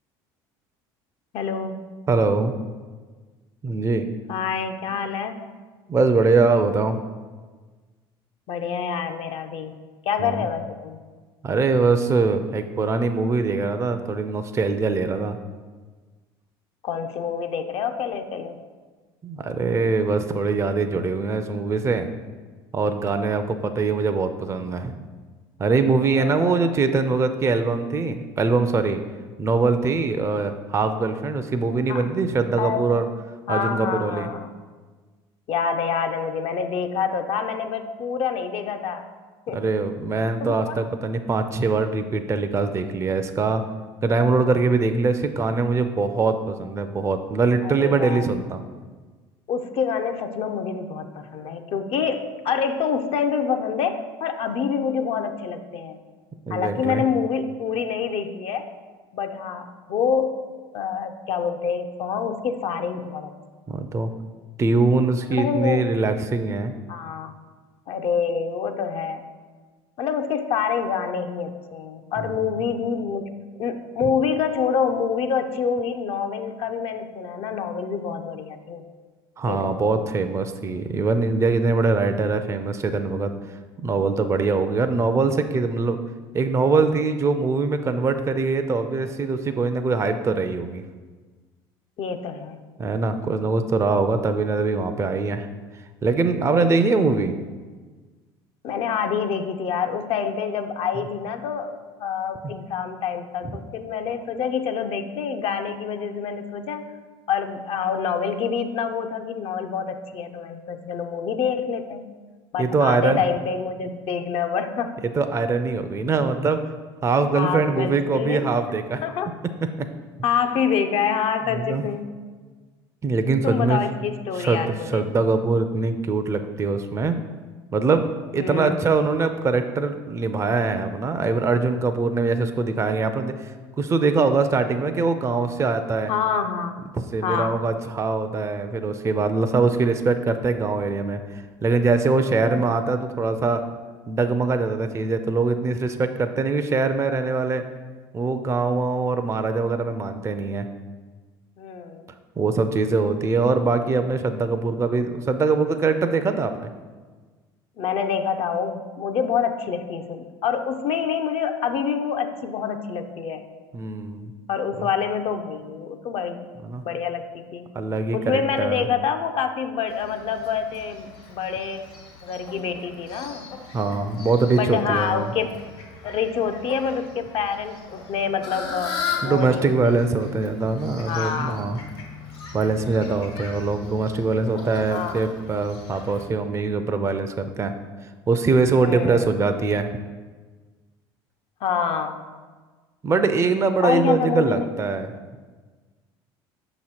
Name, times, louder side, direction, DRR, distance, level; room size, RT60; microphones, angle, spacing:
voice 1, 1.3-1.8 4.3-5.5 8.5-9.8 10.1-11.0 16.8-18.6 26.1-26.6 31.9-32.1 32.6-32.9 33.5-34.5 35.5-39.0 39.5-39.6 40.4-40.8 47.6-48.3 49.5-56.0 56.5-58.7 59.1-60.3 60.7-63.3 65.3-65.9 66.9-67.3 67.9-69.2 70.0-73.3 73.6-78.9 79.5-79.9 92.0-92.6 98.6-106.9 107.3-112.1 112.5-115.0 117.3-118.5 119.0-119.3 120.2-122.1 123.4-125.1 128.4-128.8 136.1-136.8 137.2-137.6 142.3-142.6 151.6-152.0 157.8-163.4 164.5-166.5 166.8-167.7 168.1-171.8 172.2-173.5 174.6-175.6 176.0-178.9 179.2-180.0 181.1-181.6 184.9-185.3 188.8-189.4 191.6-192.2 193.8-194.7, left 7 dB, 50° left, 7 dB, 0.5 m, -26 dB
voice 2, 2.1-2.5 3.6-4.1 5.9-7.0 10.2-10.4 11.4-15.4 19.2-22.1 22.7-25.0 25.6-29.0 29.4-33.1 33.5-34.3 39.5-43.6 44.0-48.6 56.5-57.0 63.7-64.1 64.6-66.7 72.2-72.3 79.4-83.3 83.8-86.0 86.3-90.8 92.8-95.5 96.0-97.4 112.6-113.2 115.1-116.6 117.0-119.0 119.8-119.9 121.5-121.8 123.0-123.8 124.3-127.2 127.7-128.1 128.3-133.5 133.8-136.1 136.9-143.6 144.1-147.6 148.1-150.7 152.4-156.7 163.7-164.3 164.8-164.9 166.6-166.8 167.8-168.9 173.7-175.3 179.2-181.8 182.5-187.7 188.3-189.9 193.0-195.1, right 4 dB, 25° right, 8 dB, 0.4 m, -22 dB
Fowl, 169.9-186.2, left 5 dB, 90° left, 1.2 m, -38 dB
5.9 x 3.0 x 5.6 m, 1.4 s
hypercardioid pair, 80°, 12 cm